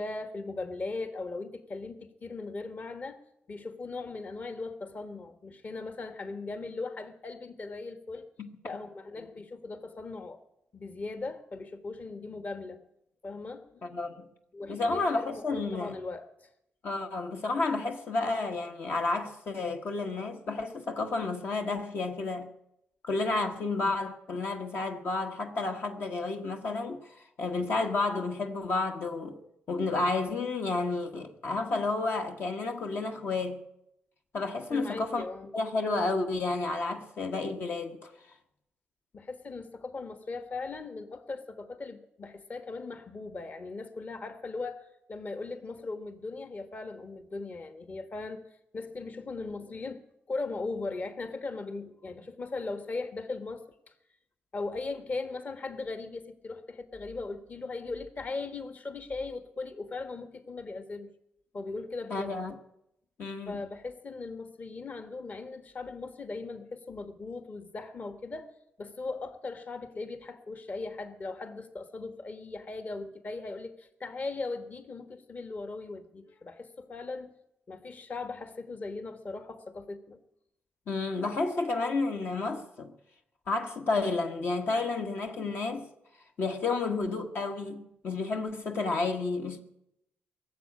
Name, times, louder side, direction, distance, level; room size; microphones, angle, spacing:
voice 1, 0.0-3.2 3.5-8.3 8.6-10.4 10.7-12.8 13.2-13.9 14.5-16.5 27.5-27.7 34.7-35.5 39.1-48.4 48.7-50.0 50.3-53.9 54.5-61.1 61.5-62.4 63.5-68.5 68.8-77.3 77.7-80.2, left 3 dB, 45° left, 1.3 m, -39 dB
voice 2, 13.8-14.1 14.7-15.9 16.8-22.5 23.0-29.4 29.7-33.6 34.3-35.2 35.5-38.1 62.1-62.6 63.2-63.6 80.9-82.9 83.5-85.9 86.4-89.6, left 3 dB, 60° left, 1.2 m, -31 dB
18.0 x 7.5 x 8.6 m
cardioid pair, 70°, 4 cm